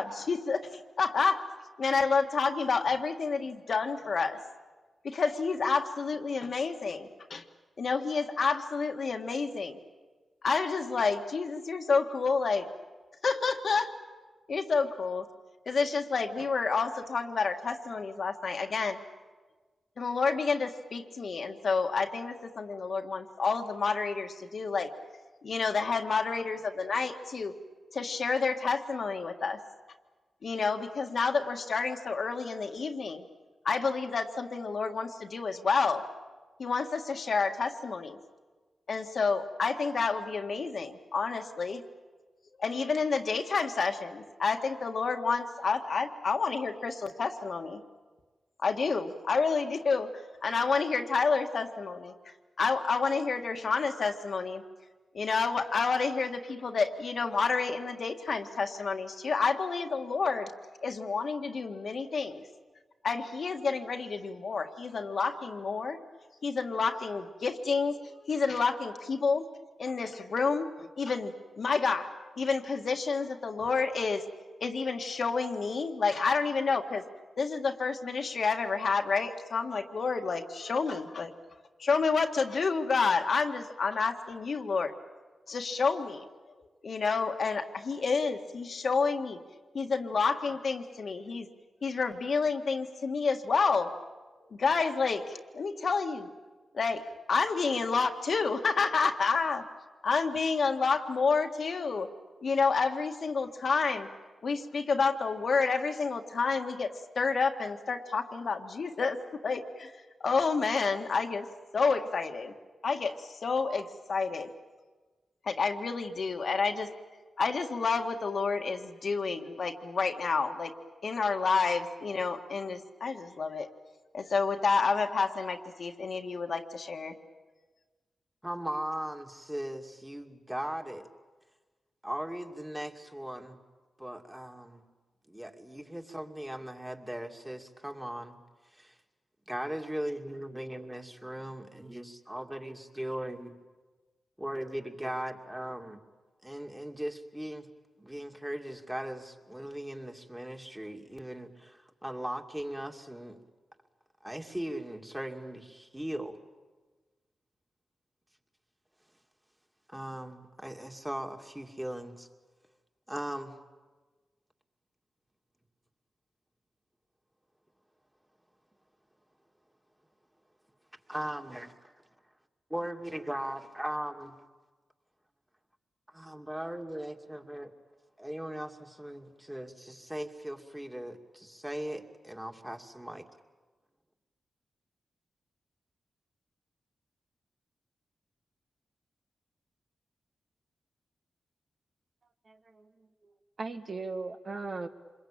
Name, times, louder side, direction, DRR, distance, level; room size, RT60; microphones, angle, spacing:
voice 1, 0.0-1.4 1.8-4.4 5.0-7.4 7.8-9.8 10.4-12.7 13.2-13.9 14.5-15.2 15.6-19.0 20.0-24.9 25.4-27.5 27.9-29.6 30.4-33.2 33.6-36.0 36.6-38.2 38.9-41.8 42.6-47.8 48.6-50.1 50.4-52.1 52.6-54.6 55.1-60.5 60.8-62.4 63.0-66.0 66.4-69.4 69.8-74.2 74.6-77.0 77.4-81.3 81.8-84.9 85.5-86.2 86.6-89.4 89.7-91.5 91.8-93.9 94.4-96.3 96.7-97.0 97.3-99.6 100.0-102.1 102.4-104.1 104.4-109.2 109.4-109.9 110.2-111.4 111.7-112.5 112.8-114.5 115.4-116.9 117.4-120.7 121.0-123.7 124.1-127.1, left 4 dB, 65° left, 4 dB, 1.7 m, -29 dB
voice 2, 128.4-131.1 132.0-133.6 134.0-134.9 135.3-138.4 138.7-139.0 139.5-143.6 144.4-146.0 146.4-147.7 148.0-153.4 154.2-156.4 159.9-162.3 163.1-163.6 171.1-171.8 172.7-174.4 176.1-177.7 178.2-183.3, right 1 dB, 10° right, 3 dB, 2.5 m, -38 dB
voice 3, 192.4-192.9 193.2-194.9, right 3 dB, 55° right, 6 dB, 1.6 m, -38 dB
26.0 x 22.0 x 8.8 m, 1.3 s
cardioid pair, 55°, 0 cm